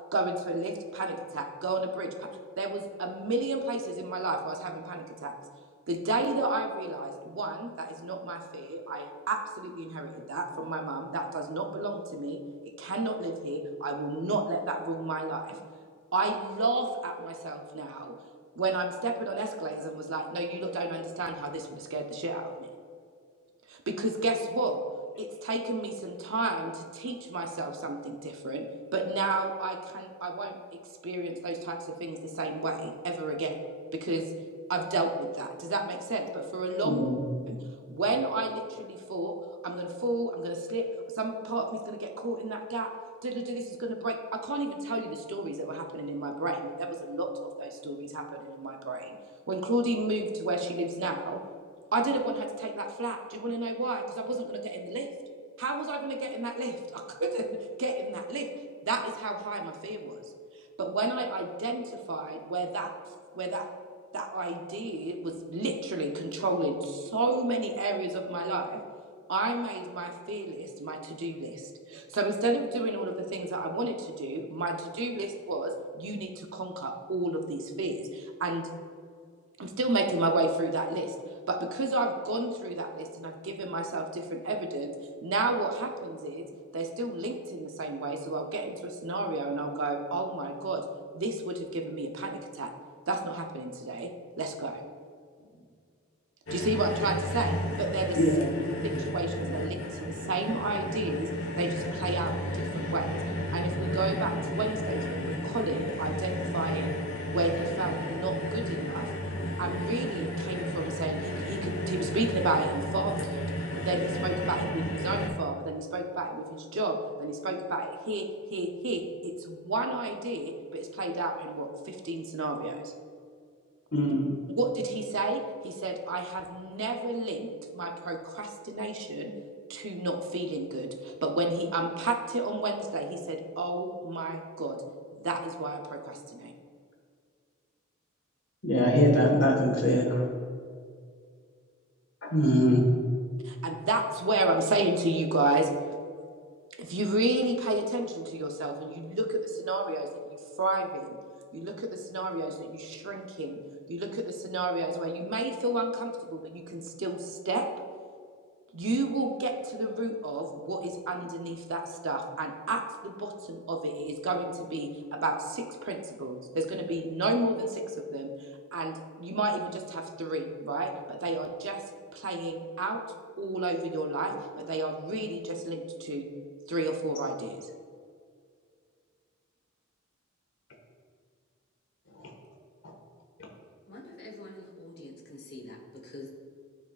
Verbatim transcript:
go into a lift, panic attack, go on a bridge. There was a million places in my life where I was having panic attacks. The day that I realised, one, that is not my fear, I absolutely inherited that from my mum, that does not belong to me, it cannot live here, I will not let that rule my life. I laugh at myself now when I'm stepping on escalators and was like, no, you don't understand how this would have scared the shit out of me. Because guess what? It's taken me some time to teach myself something different, but now I can I won't experience those types of things the same way ever again because I've dealt with that. Does that make sense? But for a long when I literally thought I'm gonna fall, I'm gonna slip, some part of me's gonna get caught in that gap, this is gonna break. I can't even tell you the stories that were happening in my brain. There was a lot of those stories happening in my brain. When Claudine moved to where she lives now, I didn't want her to take that flat. Do you want to know why? Because I wasn't going to get in the lift. How was I going to get in that lift? I couldn't get in that lift. That is how high my fear was. But when I identified where that, where that, that idea was literally controlling so many areas of my life, I made my fear list my to-do list. So instead of doing all of the things that I wanted to do, my to-do list was, you need to conquer all of these fears. And I'm still making my way through that list. But because I've gone through that list and I've given myself different evidence, now what happens is they're still linked in the same way. So I'll get into a scenario and I'll go, oh my God, this would have given me a panic attack. That's not happening today. Let's go. Do you see what I'm trying to say? But they're the same situations, they're linked to the same ideas, they just play out in different ways. And if we go back to Wednesday's with Colin identifying where he felt not good enough, and really it came from saying he, he, could, he was speaking about it in fatherhood, then he spoke about it with his own father, then he spoke about it with his job, then he spoke about it here, here, here. It's one idea, but it's played out in what, fifteen scenarios. Mm. What did he say? He said, I have never linked my procrastination to not feeling good. But when he unpacked it on Wednesday, he said, oh my God, that is why I procrastinate. Yeah, I hear that loud and clear. Mm. And that's where I'm saying to you guys, if you really pay attention to yourself and you look at the scenarios that you thrive in, you look at the scenarios that you shrink in, you look at the scenarios where you may feel uncomfortable but you can still step, you will get to the root of what is underneath that stuff, and at the bottom of it is going to be about six principles. There's going to be no more than six of them, and you might even just have three, right? But they are just playing out all over your life, but they are really just linked to three or four ideas. I wonder if everyone in the audience can see that, because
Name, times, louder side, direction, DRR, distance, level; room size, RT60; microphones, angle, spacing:
voice 1, 0.1-2.3 2.6-5.3 5.9-15.6 16.1-18.1 18.6-22.7 23.7-24.8 25.2-28.6 28.9-30.6 31.0-33.5 33.9-34.3 34.7-37.0 37.5-37.6 37.9-39.3 39.6-40.9 41.2-42.9 43.2-47.3 47.6-49.2 49.5-51.4 51.9-55.1 55.6-58.5 58.8-60.2 60.8-62.9 63.3-63.6 64.1-68.8 69.3-78.7 79.6-81.1 81.5-84.9 85.2-86.5 86.7-90.8 91.1-92.7 93.1-94.1 94.4-94.8 96.5-98.2 98.8-101.3 101.6-103.2 103.5-107.0 107.3-109.1 109.6-113.5 113.7-122.9 124.6-129.3 129.7-134.8 135.1-136.5 143.4-145.7 146.7-151.2 151.5-153.6 153.9-157.6 158.7-168.3 168.7-171.8 172.1-173.0 173.4-176.3 176.7-177.7, right 2 dB, 75° right, 5 dB, 0.6 m, -31 dB
voice 2, 36.8-37.2 98.1-98.5 123.9-124.3 138.6-140.2 142.2-142.9, equal, 70° left, 0 dB, 1.3 m, -23 dB
sound 1, 96.5-115.3, equal, 85° left, 1.2 m, -33 dB
voice 3, 183.9-185.8 186.0-186.3, left 2 dB, 50° left, -1 dB, 1.1 m, -45 dB
12.5 x 4.6 x 2.4 m, 2.1 s
head